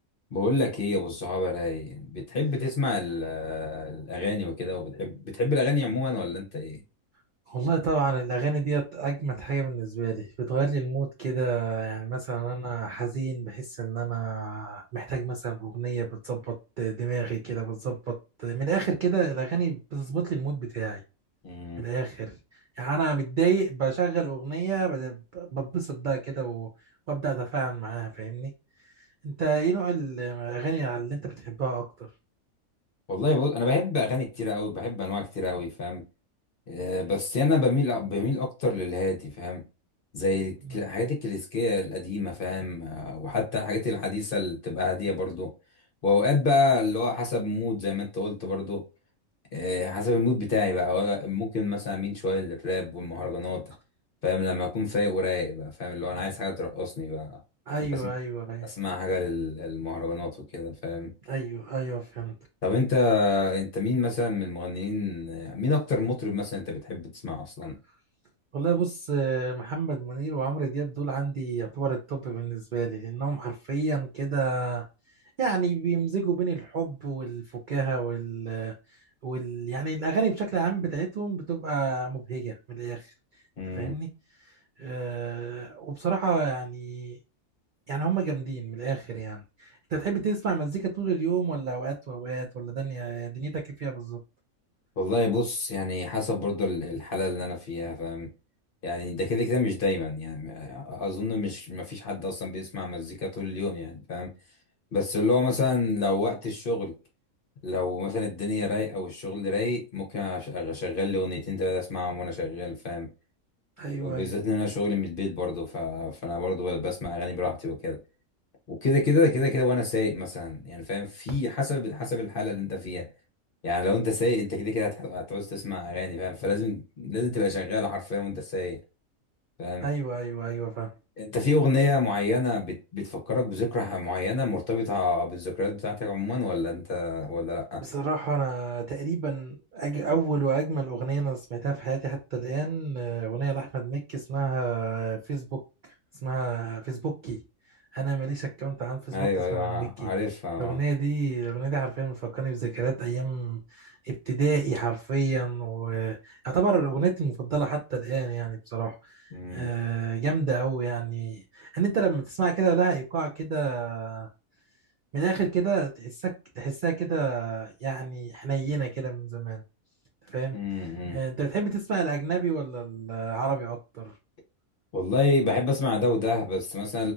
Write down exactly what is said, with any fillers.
بقول لك ايه يا ابو الصحابه رايق، بتحب تسمع ال- الاغاني وكده، وبتحب بتحب الاغاني عموما ولا انت ايه؟ والله طبعا الأغاني ديت أجمد حاجة بالنسبة لي، بتغير لي المود كده. يعني مثلا أنا حزين بحس إن أنا محتاج مثلا أغنية بتظبط دماغي كده، بتظبط من الآخر كده. الأغاني بتظبط لي المود بتاعي من امم الآخر. يعني أنا متضايق بشغل أغنية بت- بتبسط بقى كده و- وأبدأ أتفاعل معاها، فاهمني؟ أنت إيه نوع الأغاني اللي أنت بتحبها أكتر؟ والله بقول انا بحب اغاني كتير قوي، بحب انواع كتير قوي، فاهم؟ آه، بس انا بميل بميل اكتر للهادي، فاهم؟ زي الك- الحاجات الكلاسيكيه القديمه، فاهم؟ آه، وحتى الحاجات الحديثه اللي بتبقى هاديه برضو. واوقات بقى اللي هو حسب مود زي ما انت قلت برضو. آه، حسب المود بتاعي بقى، ولا ممكن مثلا اميل شويه للراب والمهرجانات، فاهم؟ لما اكون فايق ورايق بقى، فاهم؟ اللي هو انا عايز حاجه ترقصني بقى. أسم... أيوه أيوه أيوه. اسمع حاجه لل- للمهرجانات وكده، فاهم؟ أيوه أيوه فهمت. طب انت انت مين مثلا من المغنيين، مين اكتر مطرب مثلا انت بتحب تسمعه اصلا؟ والله بص، آه، محمد منير وعمرو دياب دول عندي يعتبر التوب بالنسبة لي، لأنهم حرفيا كده يعني بيمزجوا بين الحب والفكاهة وال... وال يعني الأغاني بشكل عام بتاعتهم بتبقى مبهجة من الآخر. أنت امم فاهمني؟ أه وبصراحة يعني يعني هم جامدين من الآخر يعني. أنت بتحب تسمع مزيكا طول اليوم ولا أوقات وأوقات، ولا دنيا دنيتك إيه فيها بالظبط؟ والله بص، يعني حسب برضو ال- الحالة اللي أنا فيها، فاهم؟ يعني ده كده كده مش دايما، يعني أظن مش مفيش حد أصلا بيسمع مزيكا طول اليوم، يعني فاهم؟ بس اللي هو مثلا لو وقت الشغل، لو مثلا الدنيا رايقة أو الشغل رايق، ممكن أش- أشغل لي أغنيتين تلاتة أسمعهم وأنا شغال، فاهم؟ أيوه أيوه. وبالذات إن أنا شغلي من البيت برضو، ف... فأنا برضو بسمع أغاني براحتي وكده. وكده كده كده كده وانا سايق مثلا، يعني فاهم؟ في حسب حسب الحاله اللي انت فيها. يعني لو انت سايق، انت كده كده هت- هتعوز تسمع اغاني، فاهم؟ فلازم لازم تبقى شغاله حرفيا وانت سايق، فاهم؟ أيوه أيوه أيوه فاهم. انت في اغنيه معينه بت بتفكرك بذكرى معينه مرتبطه بالذكريات بتاعتك عموما، ولا انت ولا لا؟ بصراحة أنا تقريبا أج... أول وأجمل أغنية أنا سمعتها في حياتي حتى الآن، آه، أغنية لأحمد مكي اسمها فيسبوك. اسمها فيسبوكي. أنا ماليش أكونت على الفيسبوك ايوه اسمه ايوه، أحمد مكي. عارفها. الأغنية دي الأغنية دي حرفيا بتفكرني بذكريات أيام ابتدائي حرفيا، ويعتبر أغنيتي المفضلة حتى الآن يعني بصراحة. امم آه، جامدة أوي يعني. إن أنت لما تسمع كده لها إيقاع كده من الاخر كده، تحسك تحسها كده يعني حنينه كده من زمان. فاهم؟ امم انت بتحب تسمع الاجنبي ولا العربي اكتر؟ والله بحب اسمع ده وده، بس مثلا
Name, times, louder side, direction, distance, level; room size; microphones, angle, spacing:
voice 1, 0.3-6.8 21.4-21.8 33.1-36.0 36.7-39.6 40.1-45.5 46.0-48.8 49.5-53.7 54.2-57.4 57.9-58.1 58.6-61.1 62.6-67.7 83.6-84.0 95.0-98.3 98.8-104.3 104.9-106.9 107.6-113.1 114.0-118.0 118.7-123.1 123.6-128.8 129.6-129.9 131.2-137.8 149.1-150.8 159.3-159.7 170.5-171.2 174.9-177.1, left 3 dB, 45° left, 0.8 m, -28 dB
voice 2, 7.5-21.0 21.8-26.7 27.1-28.5 29.0-32.1 40.7-40.8 57.7-58.7 61.3-62.3 68.5-74.8 75.4-78.7 79.2-83.1 83.7-84.1 84.4-87.2 87.9-94.2 113.8-114.3 129.8-130.9 137.8-145.9 146.2-147.4 147.9-150.1 150.6-164.3 165.1-169.6 170.3-174.1, right 5 dB, 75° right, 0.4 m, -29 dB
3.0 x 2.5 x 2.4 m
omnidirectional pair, 1.4 m